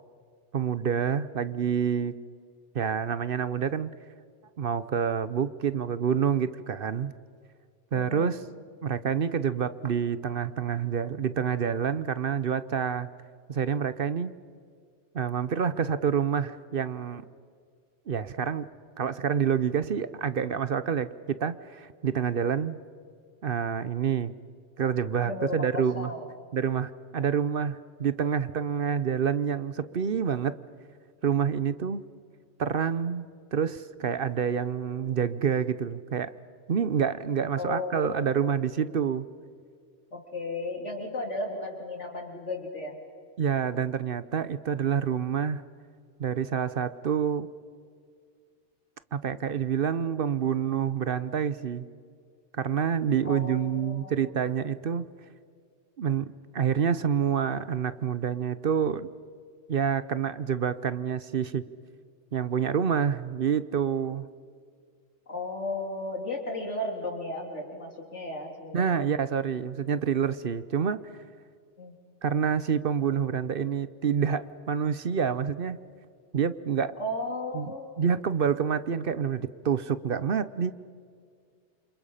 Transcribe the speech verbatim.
pemuda lagi ya namanya anak muda kan mau ke bukit, mau ke gunung gitu kan. Terus mereka ini kejebak di tengah-tengah di tengah jalan karena cuaca. Terus akhirnya mereka ini uh, mampirlah ke satu rumah yang ya sekarang kalau sekarang di logika sih agak nggak masuk akal ya, kita di tengah jalan uh, ini terjebak. Terus ada rumah, ada rumah, ada rumah di tengah-tengah jalan yang sepi banget. Rumah ini tuh terang, terus kayak ada yang jaga gitu loh. Kayak ini nggak nggak masuk akal ada rumah di situ. Oke, yang itu adalah bukan penginapan juga gitu ya? Ya, dan ternyata itu adalah rumah dari salah satu apa ya kayak dibilang pembunuh berantai sih. Karena di ujung oh. ceritanya itu men- akhirnya semua anak mudanya itu ya kena jebakannya sih yang punya rumah gitu. Oh, dia thriller dong ya, berarti masuknya ya. Sebenernya. Nah, ya sorry, maksudnya thriller sih. Cuma hmm. karena si pembunuh berantai ini tidak manusia, maksudnya dia nggak, oh. dia kebal kematian kayak benar-benar ditusuk nggak mati.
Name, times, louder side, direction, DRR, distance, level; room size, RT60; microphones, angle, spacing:
voice 1, 0.5-2.1 2.7-3.9 4.6-7.1 7.9-8.4 8.8-13.1 13.5-14.3 15.1-17.2 18.1-18.7 19.0-22.8 23.4-24.3 24.8-26.1 26.5-30.6 31.2-32.0 32.6-33.3 33.5-36.3 36.7-39.3 43.4-45.6 46.2-47.5 49.1-51.9 52.5-55.1 56.0-59.1 59.7-61.6 62.3-64.3 68.7-71.0 72.2-75.8 76.3-77.0 77.5-77.7 78.0-80.7, right 7 dB, 55° right, 15 dB, 0.9 m, -27 dB
voice 2, 7.9-8.4 25.2-26.2 37.6-38.5 40.1-43.0 53.2-54.3 65.3-69.1 71.8-72.0 77.0-77.9, left 2 dB, 85° left, 1 dB, 4.0 m, -35 dB
28.5 x 27.0 x 5.7 m, 2.1 s
omnidirectional pair, 1.2 m